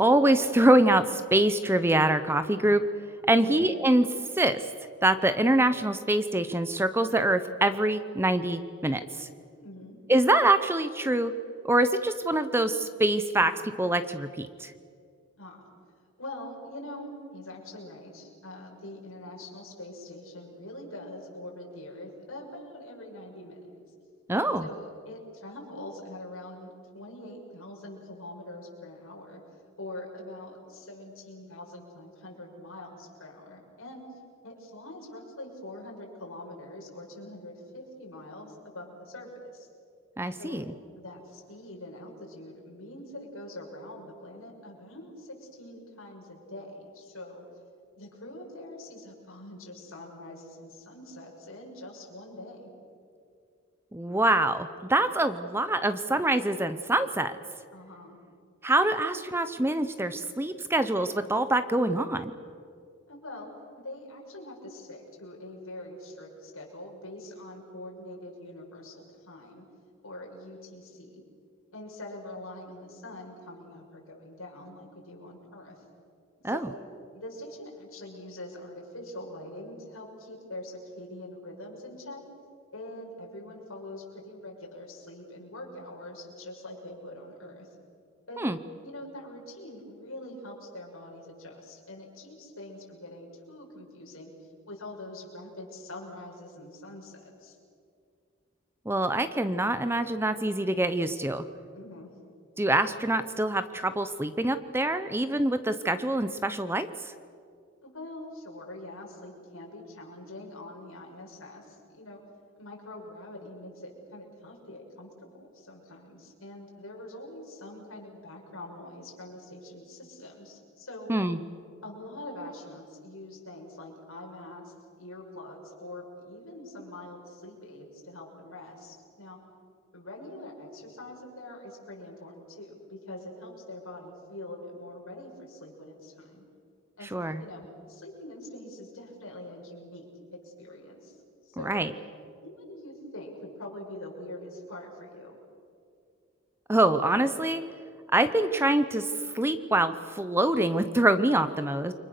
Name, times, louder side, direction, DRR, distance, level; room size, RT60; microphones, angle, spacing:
voice 1, 0.0-2.8 3.3-4.1 4.4-4.6 5.0-9.3 10.1-11.3 11.6-14.7 24.3-24.7 40.2-40.7 53.9-57.3 58.6-62.3 76.4-76.7 88.4-88.6 98.9-101.5 102.6-106.9 121.1-121.4 137.1-137.4 141.6-141.9 146.7-147.6 148.1-151.9, right 1 dB, 10° right, 11 dB, 0.8 m, -25 dB
voice 2, 3.3-3.6 9.6-10.0 15.4-15.7 16.2-23.8 24.6-29.4 29.8-39.7 40.4-40.6 41.0-47.4 48.0-52.7 57.7-58.2 63.1-69.7 70.0-71.2 71.7-75.8 76.4-76.8 77.1-82.2 82.7-87.7 88.3-88.6 88.8-94.3 94.7-97.6 101.7-102.1 107.8-112.2 112.6-121.1 121.8-129.4 129.9-136.4 137.0-141.2 141.4-141.8 142.4-145.4, left 1 dB, 85° left, -1 dB, 6.3 m, -44 dB
29.5 x 24.5 x 6.8 m, 2.3 s
head